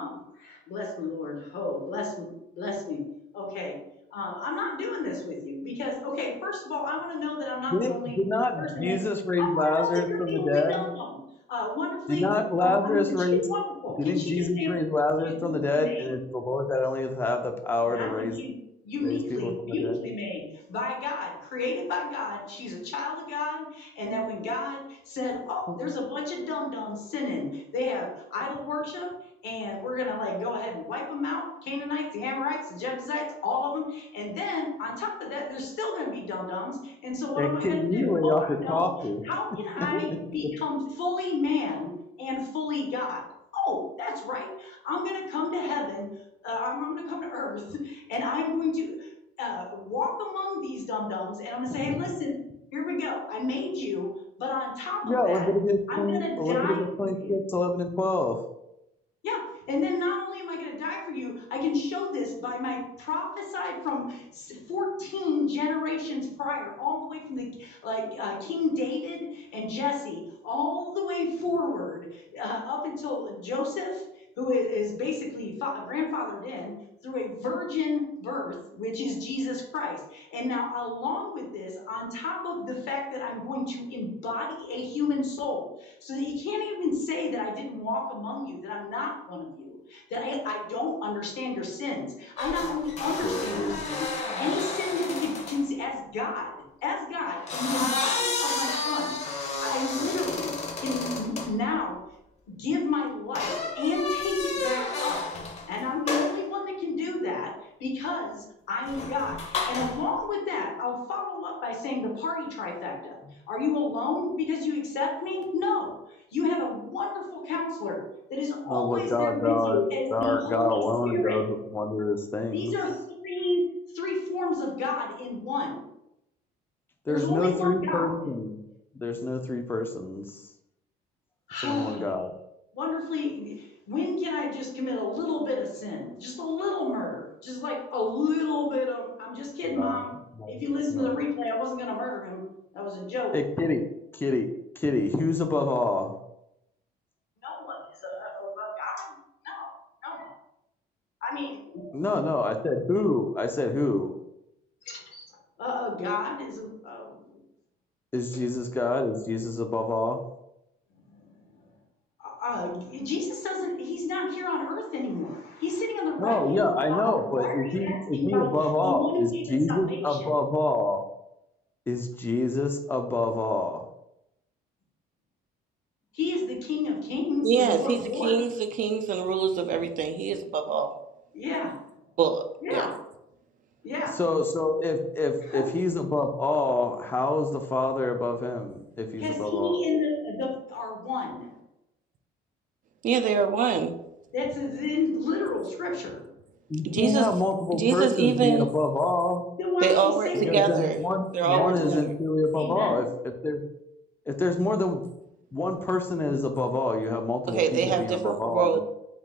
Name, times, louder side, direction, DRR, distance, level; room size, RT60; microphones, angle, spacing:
voice 1, 0.0-3.1 3.3-3.8 4.1-8.2 8.6-9.0 9.4-11.2 11.5-12.3 12.6-14.7 15.2-16.2 17.8-18.6 18.8-29.2 29.4-38.9 39.2-43.3 43.5-46.1 46.4-49.1 49.4-52.4 52.7-54.1 54.4-55.5 55.9-57.3 59.2-76.8 77.0-102.0 102.5-105.3 105.7-113.2 113.5-118.0 118.3-121.4 122.5-125.8 127.1-128.2 131.5-132.1 132.7-140.1 140.5-142.4 142.7-143.4 147.4-149.2 149.4-149.7 150.0-150.3 151.2-151.8 154.8-155.3 155.6-157.4 161.1-161.2 162.2-168.5 168.8-170.3 176.1-178.4 181.3-181.8 182.6-182.9 183.8-184.1 185.5-185.6 189.2-191.5 194.3-196.3 199.6-200.6 201.4-201.9 202.5-203.0, left 3 dB, 85° left, 1 dB, 1.3 m, -31 dB
voice 2, 7.7-10.9 12.1-13.4 14.0-18.4 19.0-20.0 25.7-25.8 37.4-39.2 39.8-40.5 51.7-52.1 55.0-58.4 93.2-93.8 118.7-119.8 120.1-122.8 127.1-128.6 128.9-130.5 131.6-132.3 139.7-140.0 140.4-140.6 140.9-141.1 143.3-143.8 144.1-144.5 144.8-146.2 151.9-154.1 158.1-160.2 166.2-171.0 171.9-173.9 184.2-189.8 196.7-199.4 200.3-203.6 204.3-205.0 205.5-208.8, left 2 dB, 15° left, 6 dB, 0.4 m, -27 dB
sound 1, 92.4-95.7 97.2-101.5 103.4-105.7 106.1-106.4 108.8-110.0, left 3 dB, 40° left, 0.8 m, -32 dB
voice 3, 177.4-180.9 182.2-182.4 182.7-182.9 193.0-193.9 196.8-197.3 197.7-198.7 199.8-201.0 201.3-202.1 207.5-208.8, right 6 dB, 50° right, 8 dB, 0.5 m, -25 dB
4.8 x 2.4 x 3.6 m, 0.82 s
cardioid pair, 110°, 17 cm